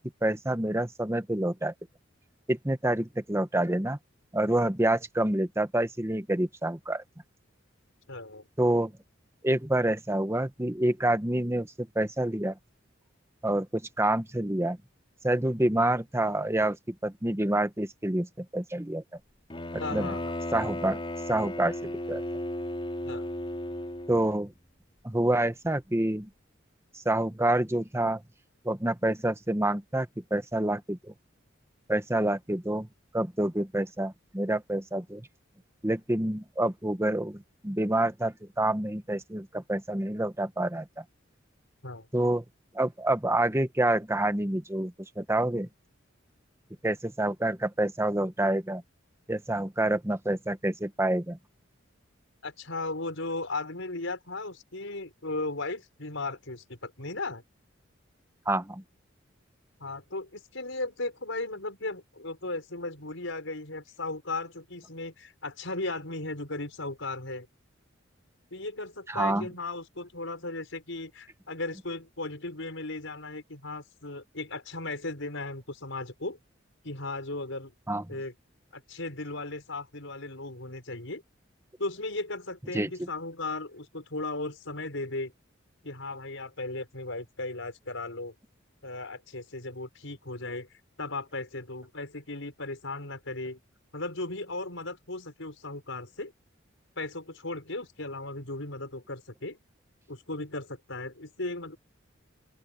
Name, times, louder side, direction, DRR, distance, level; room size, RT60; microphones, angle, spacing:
voice 1, 0.0-1.7 2.5-4.0 4.3-7.0 8.6-8.9 9.4-12.6 13.4-14.8 15.2-16.8 17.0-19.0 19.9-20.1 20.5-21.0 21.3-22.2 24.1-24.5 25.0-26.3 27.0-28.2 28.6-31.1 31.9-32.9 33.1-35.2 35.8-41.0 42.1-42.4 42.7-45.7 46.8-48.8 49.3-51.4 58.5-58.8 69.1-69.5 77.9-78.0 82.7-82.9, right 1 dB, 15° right, 1.1 m, -27 dB
voice 2, 8.1-8.4 19.8-20.3 23.0-23.3 41.8-42.1 52.4-57.4 59.8-67.5 68.5-76.4 76.8-77.7 78.1-78.3 78.7-81.2 81.8-85.3 85.8-88.3 88.8-90.7 91.0-93.6 93.9-96.3 97.0-99.6 100.1-101.8, left 2 dB, 75° left, 6.1 m, -36 dB
Bowed string instrument, 19.5-24.4, left 1 dB, 30° left, 3.4 m, -35 dB
open air
head